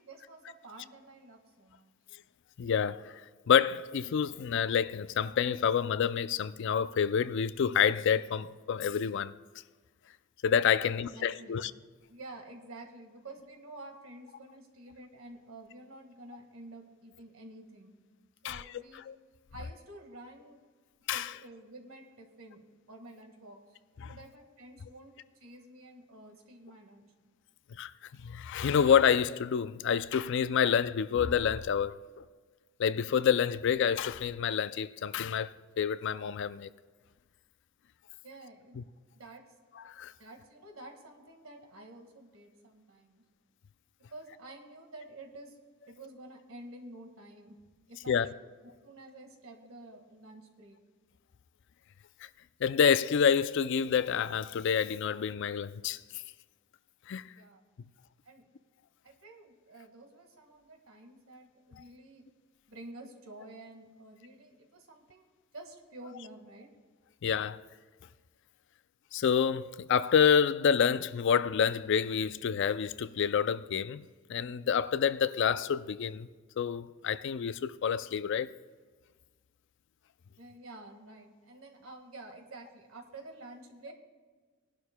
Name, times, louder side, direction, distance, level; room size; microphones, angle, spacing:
voice 1, 0.0-1.9 10.8-11.6 12.1-17.9 18.4-19.0 19.5-20.6 21.1-23.6 24.1-27.1 38.2-38.8 39.1-39.4 40.2-43.2 44.1-45.6 45.9-47.5 47.9-48.4 48.6-50.8 57.3-57.6 58.2-58.5 59.0-62.3 62.7-65.3 65.5-66.7 80.4-83.9, right 2 dB, 75° right, 1.7 m, -50 dB
voice 2, 2.6-3.1 3.5-9.3 10.4-11.7 18.4-18.6 19.1-19.2 21.1-21.3 24.0-24.1 27.8-27.9 28.2-32.2 32.8-36.7 38.8-38.9 39.9-40.1 48.1-48.3 52.6-56.2 57.1-57.3 67.2-67.6 69.1-76.3 76.6-78.5, left 7 dB, 60° left, 0.4 m, -28 dB
20.5 x 11.5 x 2.2 m
head